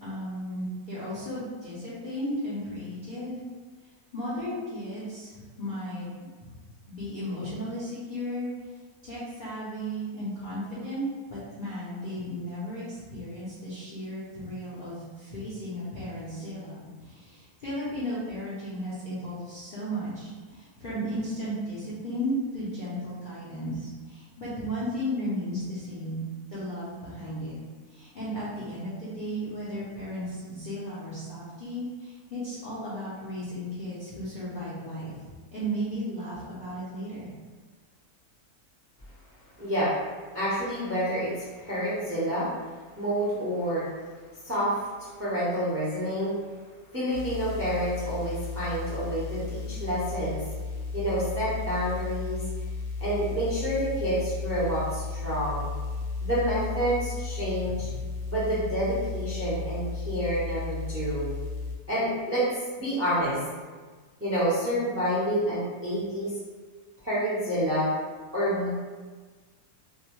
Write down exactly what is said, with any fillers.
Um, they're also disciplined and creative. Modern kids might be emotionally secure, tech savvy, and confident, but man, they've never experienced the sheer thrill of facing a parent's dilemma. Filipino parenting has evolved so much, from instant discipline to gentle guidance. But one thing remains the same: the love behind it. And at the end of the day, whether parents Zilla or Softy, it's all about raising kids who survive life and maybe laugh about it later. Actually, whether it's Parentzilla mode or soft parental reasoning, Filipino parents always find a way to teach lessons, you know, set boundaries, and make sure the kids grow up strong. The methods change, but the dedication and care never do. And let's be honest, you know, surviving an eighties Parentzilla or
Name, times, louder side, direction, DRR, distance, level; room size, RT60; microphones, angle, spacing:
voice 1, 0.0-3.4 4.1-6.1 6.4-6.5 6.9-8.5 9.0-11.0 11.3-26.2 26.5-27.6 27.9-35.1 35.5-37.3 57.6-57.9, equal, 55° left, -11 dB, 0.5 m, -35 dB
voice 2, 39.6-39.9 40.3-42.5 43.0-43.9 44.4-46.4 46.9-50.4 50.9-52.4 53.0-55.6 56.2-57.9 58.3-61.3 61.9-63.4 64.2-66.3 67.0-67.9 68.3-68.7, equal, 20° right, -10 dB, 0.3 m, -28 dB
sound 1, 47.1-61.8, left 4 dB, 80° left, 1.1 m, -34 dB
2.7 x 2.1 x 2.9 m, 1.4 s
omnidirectional pair, 1.6 m